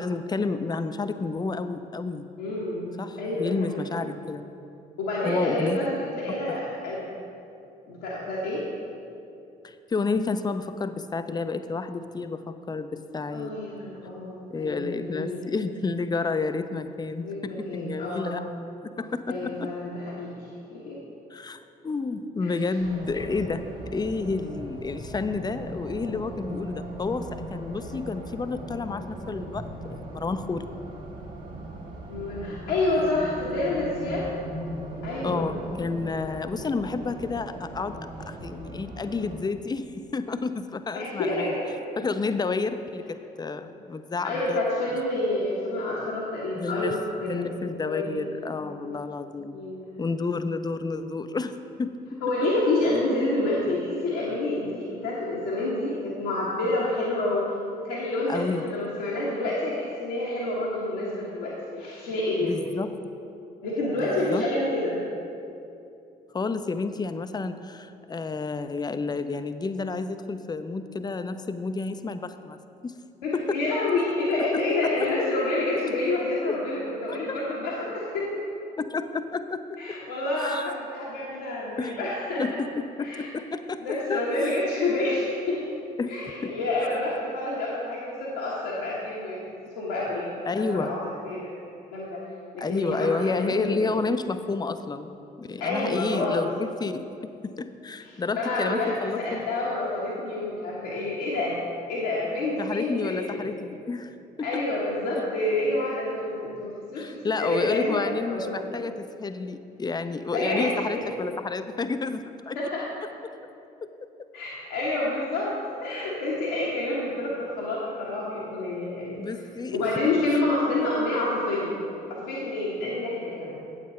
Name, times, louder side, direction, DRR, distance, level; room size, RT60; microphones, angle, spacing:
voice 1, 0.0-2.2 3.0-4.4 5.2-5.8 9.6-13.5 14.5-18.4 19.0-19.7 21.3-23.6 23.9-30.7 32.9-33.0 35.2-38.0 38.3-41.5 42.0-44.6 46.6-49.6 50.0-52.2 58.3-58.7 62.4-62.9 64.0-64.4 66.3-72.9 73.3-73.6 74.5-74.9 76.5-76.6 77.1-77.4 78.8-80.0 80.4-80.7 81.8-81.9 82.4-84.5 86.0-86.2 86.4-86.5 90.5-91.0 92.6-95.1 95.4-97.2 97.4-99.5 102.6-104.5 107.0-112.6 113.2-113.3 119.2-119.9, left 4 dB, 20° left, 10 dB, 0.5 m, -30 dB
voice 2, 2.4-3.8 5.0-7.1 7.9-8.6 13.3-15.5 17.2-18.5 19.3-21.0 22.4-22.6 32.1-34.3 35.0-35.5 40.9-42.0 44.2-47.5 47.8-48.3 48.7-49.0 49.5-49.8 52.2-57.4 57.8-62.5 63.6-65.0 73.2-78.4 79.8-82.4 83.0-83.3 83.8-85.8 86.1-89.4 89.7-91.0 91.2-91.6 91.9-92.2 92.5-93.9 95.6-96.5 98.0-101.6 101.9-103.4 104.4-108.8 110.3-111.1 112.5-112.8 114.3-115.5 115.8-119.4 119.7-121.8 122.1-123.6, left 2 dB, 75° left, -6 dB, 1.2 m, -28 dB
Race car auto racing, 22.8-39.4, right 1 dB, 45° right, 1.8 m, -38 dB
8.4 x 7.4 x 4.2 m, 2.6 s
figure-of-eight pair, 45°, 21 cm